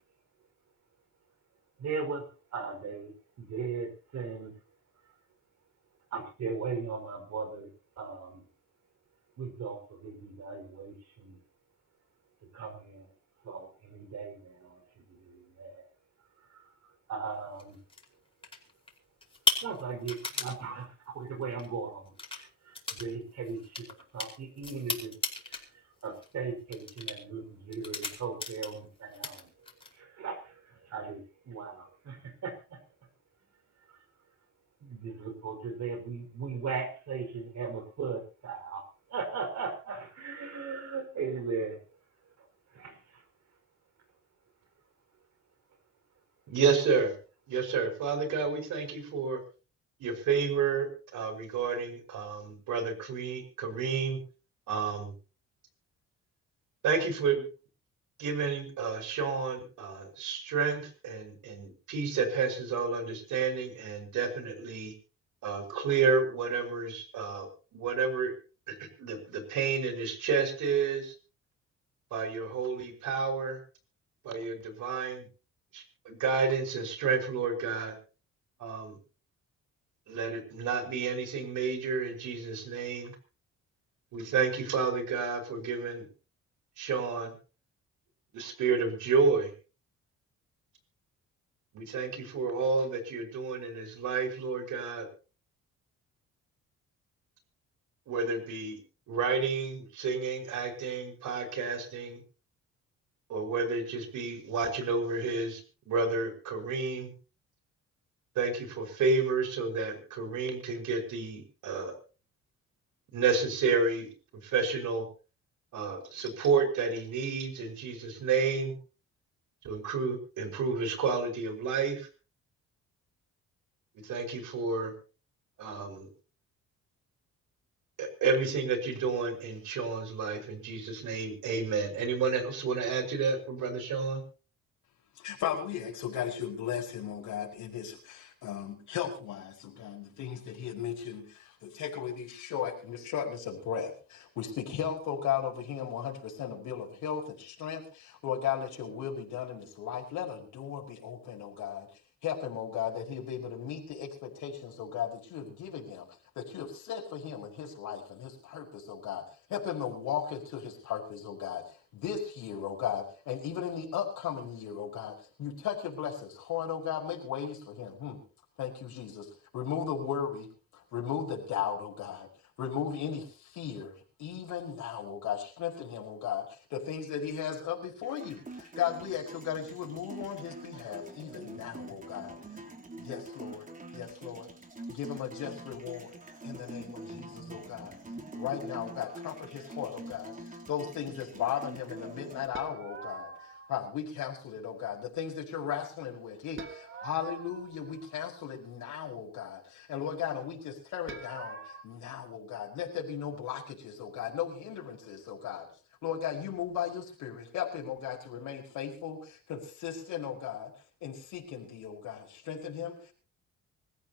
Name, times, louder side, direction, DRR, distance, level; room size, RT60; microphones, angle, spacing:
voice 1, 1.8-2.2 2.5-3.1 3.4-4.5 6.1-7.7 8.0-8.4 9.4-11.4 12.5-13.1 13.5-14.8 15.1-15.8 17.1-17.8 19.6-22.1 23.0-23.9 24.1-25.1 26.0-29.4 30.0-30.5 30.9-31.2 31.5-32.5 34.8-38.8 39.1-41.8 42.7-42.9, right 5 dB, 65° right, 7 dB, 5.5 m, -37 dB
sound 1, 17.6-18.0 18.4-18.9 19.2-20.5 21.5-21.7 22.1-22.4 22.7-23.1 23.3-25.6 26.0-26.3 26.7-27.2 27.7-28.9 29.1-29.9, left 3 dB, 20° left, 4.9 m, -34 dB
voice 2, 46.5-47.1 47.5-49.4 50.0-54.2 54.7-55.1 56.8-57.5 58.2-64.9 65.4-67.5 67.7-68.3 68.7-71.1 72.1-73.6 74.2-75.3 75.7-78.0 78.6-79.0 80.1-83.1 84.1-86.1 86.8-87.3 88.3-89.5 91.7-95.1 98.1-98.8 99.1-102.2 103.3-105.6 105.9-107.1 108.4-112.0 113.1-114.1 114.4-115.1 115.7-118.8 119.6-122.1 124.0-124.9 125.6-126.1 128.0-134.2, right 5 dB, 80° right, 6 dB, 5.5 m, -30 dB
voice 3, 135.1-151.9 152.2-168.2 168.6-172.3 172.6-173.9 174.2-182.6 183.0-184.5 184.9-188.0 188.3-205.7 206.0-210.7 211.0-213.1, left 9 dB, 85° left, -2 dB, 5.2 m, -36 dB
sound 2, 178.0-192.5, right 2 dB, 25° right, 3.5 m, -45 dB
sound 3, 192.5-193.9 196.6-198.5 201.1-201.8, right 4 dB, 40° right, 3.2 m, -44 dB
25.5 x 14.5 x 3.0 m, 0.36 s
cardioid pair, 90°, 30 cm